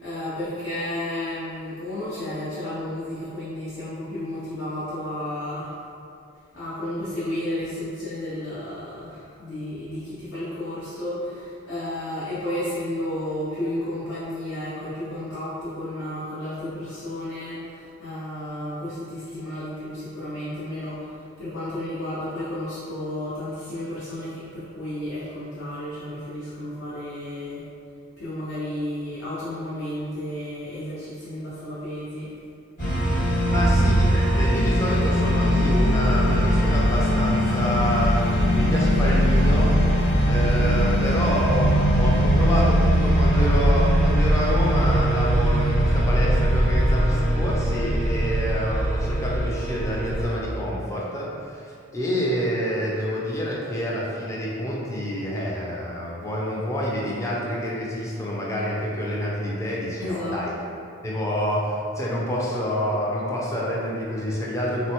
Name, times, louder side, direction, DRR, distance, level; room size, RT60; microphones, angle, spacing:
voice 1, 0.0-5.8 6.5-21.1 21.4-27.6 28.2-32.3 33.5-33.7 60.0-60.4, left 1 dB, 65° left, -11 dB, 0.6 m, -32 dB
sound 1, 32.8-50.2, equal, 35° left, 1.1 m, -20 dB
voice 2, 33.2-38.2 38.5-39.7 40.3-60.5 61.0-64.9, equal, 15° left, -5 dB, 0.3 m, -27 dB
3.2 x 2.1 x 2.8 m, 2.5 s
head